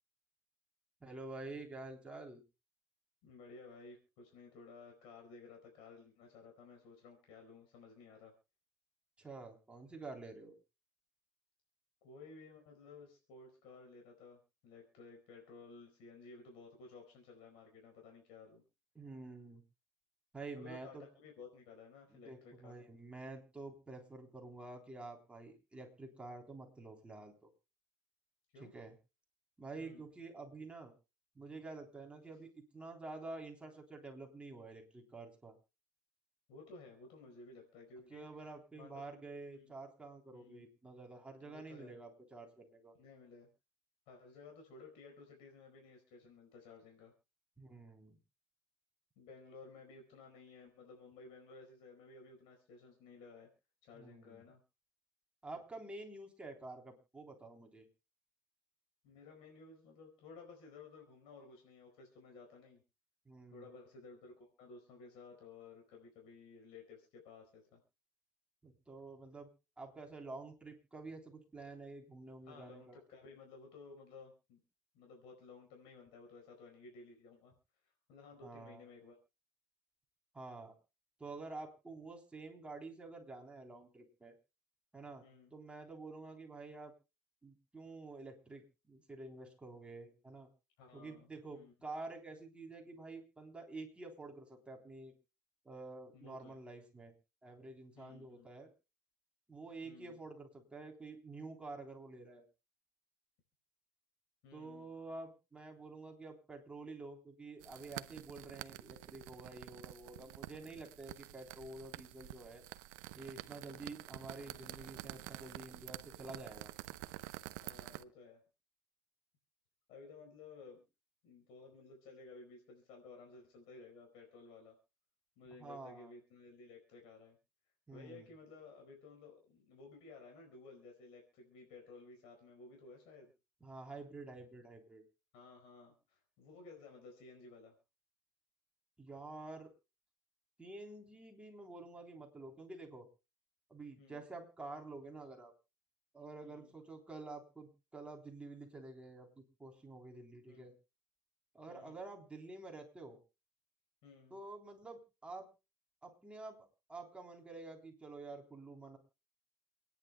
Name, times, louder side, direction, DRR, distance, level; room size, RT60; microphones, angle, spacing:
voice 1, 1.0-2.4 9.2-10.5 18.9-19.6 20.3-21.1 22.1-27.5 28.6-28.9 29.6-30.9 31.3-35.5 38.1-42.9 47.6-48.2 53.9-54.5 55.4-57.8 63.2-63.7 68.6-69.5 69.8-73.0 78.4-78.8 80.3-80.7 81.2-84.3 84.9-85.2 85.5-86.9 87.4-90.5 90.9-95.1 95.6-97.1 97.4-98.7 99.5-102.4 104.5-112.6 113.1-116.7 125.6-126.1 127.9-128.3 133.6-135.0 139.0-139.7 140.6-143.1 143.7-145.5 146.1-150.7 151.5-153.2 154.3-155.5 156.0-159.0, right 3 dB, 10° right, 2 dB, 3.4 m, -49 dB
voice 2, 3.2-8.3 12.0-18.6 20.5-22.7 28.5-28.7 29.8-30.0 36.5-38.3 38.7-39.2 39.5-39.7 40.3-40.7 41.4-42.0 42.9-43.5 44.1-47.1 49.2-53.5 53.8-54.6 59.0-62.8 63.5-67.8 72.5-74.6 74.9-77.5 77.8-79.2 85.2-85.5 90.8-91.7 96.1-96.6 98.0-98.5 99.8-100.2 104.4-104.9 113.5-113.8 114.6-114.7 117.6-118.4 119.9-120.8 121.2-124.8 125.4-127.4 127.9-133.3 135.3-137.8 144.0-144.2 146.4-146.7 150.5-150.7 151.7-152.0 154.0-154.4, left 4 dB, 65° left, 3 dB, 4.5 m, -56 dB
sound 1, 107.6-118.0, right 17 dB, 80° right, 0.8 m, -49 dB
28.0 x 10.5 x 2.3 m, 0.29 s
supercardioid pair, 130°, 10 cm